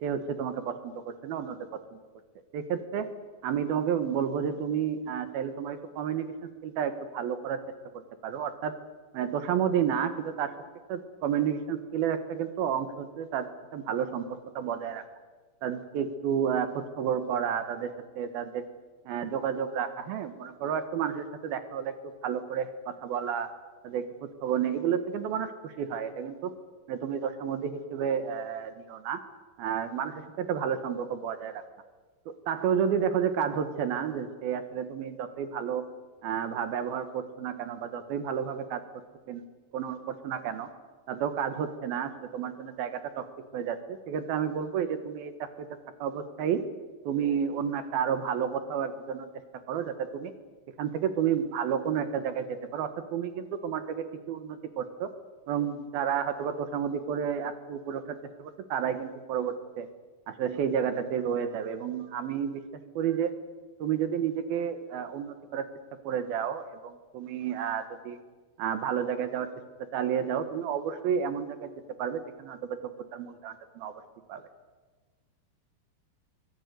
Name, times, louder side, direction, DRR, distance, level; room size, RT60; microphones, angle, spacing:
voice 1, 0.0-1.7 2.5-3.1 3.4-6.3 6.6-7.6 8.2-8.8 9.1-10.5 10.9-14.3 14.6-15.0 15.6-17.9 18.2-18.6 19.1-23.5 23.8-26.5 26.9-29.2 29.6-31.6 32.3-35.9 36.2-38.8 39.3-39.5 39.7-40.7 41.1-43.2 43.5-45.7 46.0-46.7 47.0-49.3 49.7-50.3 50.8-55.1 55.5-59.9 60.3-62.6 63.0-63.3 63.8-65.6 66.0-68.2 68.6-69.5 69.9-71.7 72.0-73.9 74.3-74.4, right 8 dB, 75° right, 10 dB, 3.1 m, -31 dB
23.5 x 19.0 x 9.3 m, 1.3 s
omnidirectional pair, 4.5 m